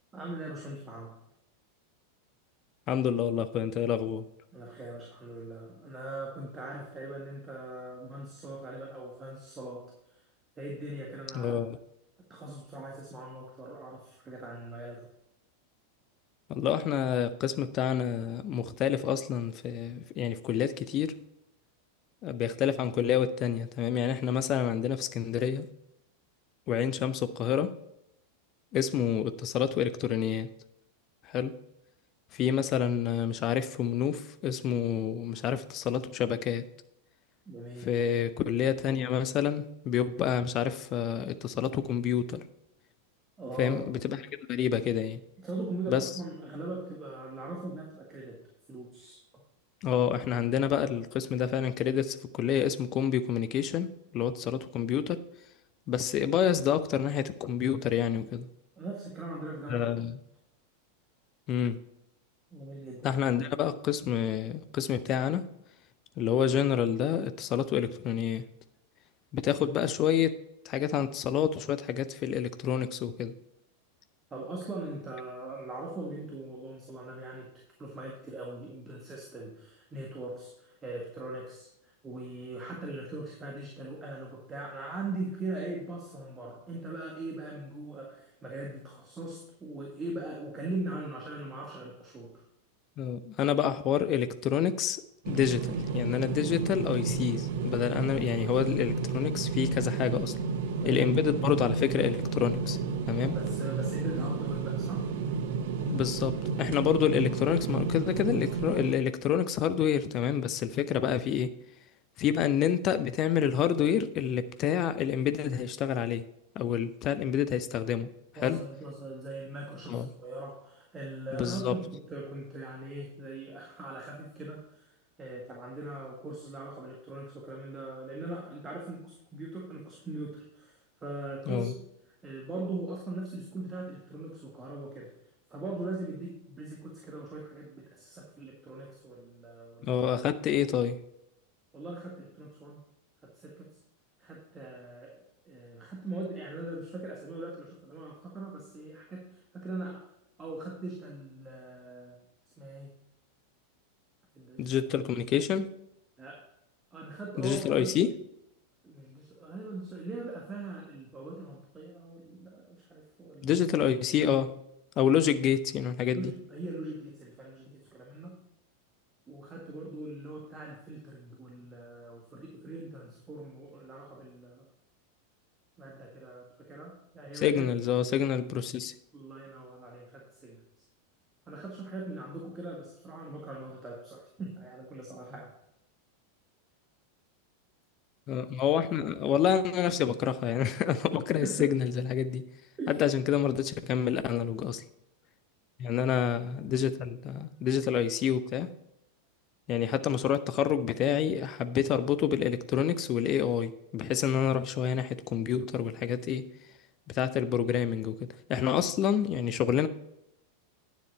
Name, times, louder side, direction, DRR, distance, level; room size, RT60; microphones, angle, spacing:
voice 1, 0.1-1.2 4.5-9.9 10.6-11.6 12.3-15.1 37.4-37.9 43.4-43.9 45.4-48.4 48.7-49.2 58.8-59.9 62.5-63.1 74.3-92.4 100.8-101.1 103.2-105.1 118.3-131.7 132.2-135.1 135.5-140.0 141.7-142.8 143.2-143.8 144.2-150.1 150.4-152.2 152.6-153.0 154.3-154.6 156.2-156.4 156.9-157.9 158.8-163.5 166.1-168.4 169.3-174.7 175.8-177.7 179.1-180.6 181.5-185.5 191.4-191.7 192.8-192.9, right 2 dB, 20° right, -1 dB, 1.7 m, -41 dB
voice 2, 2.9-4.2 11.3-11.8 16.5-21.2 22.2-25.7 26.7-27.7 28.7-30.5 31.2-31.5 32.3-36.7 37.8-42.4 43.6-44.2 44.5-45.2 45.9-46.1 49.8-53.9 54.1-55.2 55.9-58.5 59.7-60.2 61.5-61.8 63.0-65.4 66.2-68.4 69.3-70.4 70.6-73.3 93.0-95.0 95.3-100.4 100.8-102.8 103.1-103.3 105.9-111.5 112.2-116.2 116.6-118.1 118.4-118.6 119.9-120.1 121.3-121.7 131.5-131.7 139.8-141.0 154.6-155.7 157.4-158.1 163.4-164.6 165.0-166.3 177.3-178.9 188.3-192.5 192.9-194.8 195.8-198.7 199.7-206.5 207.1-209.9, left 9 dB, 35° left, 13 dB, 0.6 m, -28 dB
sound 1, 95.2-108.9, right 5 dB, 55° right, 0.8 m, -32 dB
9.7 x 7.3 x 4.2 m, 0.80 s
figure-of-eight pair, 90°, 0 cm